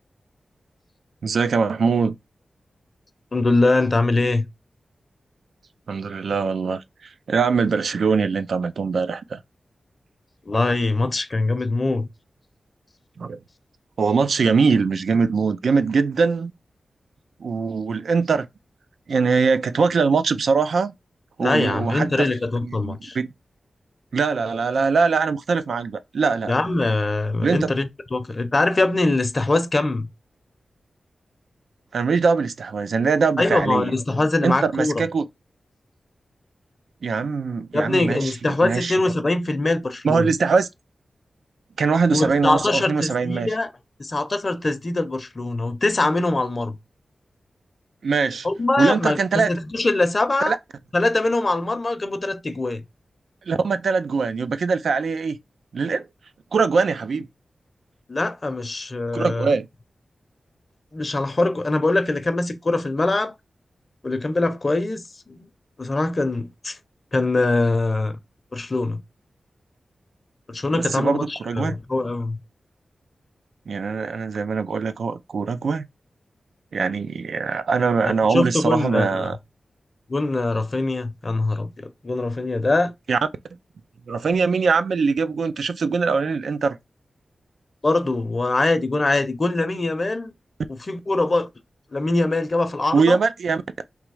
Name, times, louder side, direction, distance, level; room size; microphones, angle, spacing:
voice 1, 1.2-2.2 5.9-9.4 13.2-13.4 14.0-16.5 17.4-18.5 19.1-20.9 21.4-22.3 22.7-23.3 24.1-26.5 27.4-27.7 31.9-33.9 34.4-35.2 37.0-38.3 38.6-38.9 40.0-40.7 41.8-43.5 48.0-48.5 48.8-49.5 50.5-50.6 53.5-55.4 55.7-56.1 56.5-57.3 59.1-59.7 70.7-71.8 73.7-75.9 76.7-79.4 83.1-83.2 84.1-86.8 92.9-93.6, right 5 dB, 80° right, 0.4 m, -22 dB
voice 2, 3.3-4.5 10.5-12.1 21.4-23.2 26.5-30.1 33.4-35.0 37.7-40.3 42.1-43.7 44.0-46.7 48.4-50.6 50.9-52.8 58.1-59.5 60.9-63.3 64.0-65.5 65.8-66.8 67.1-68.2 68.5-69.0 70.5-72.4 78.3-79.3 80.1-82.9 87.8-90.3 90.9-91.5 91.9-93.2, left 2 dB, 35° left, 0.6 m, -22 dB
3.4 x 3.0 x 4.7 m
wide cardioid pair, 115°, 0 cm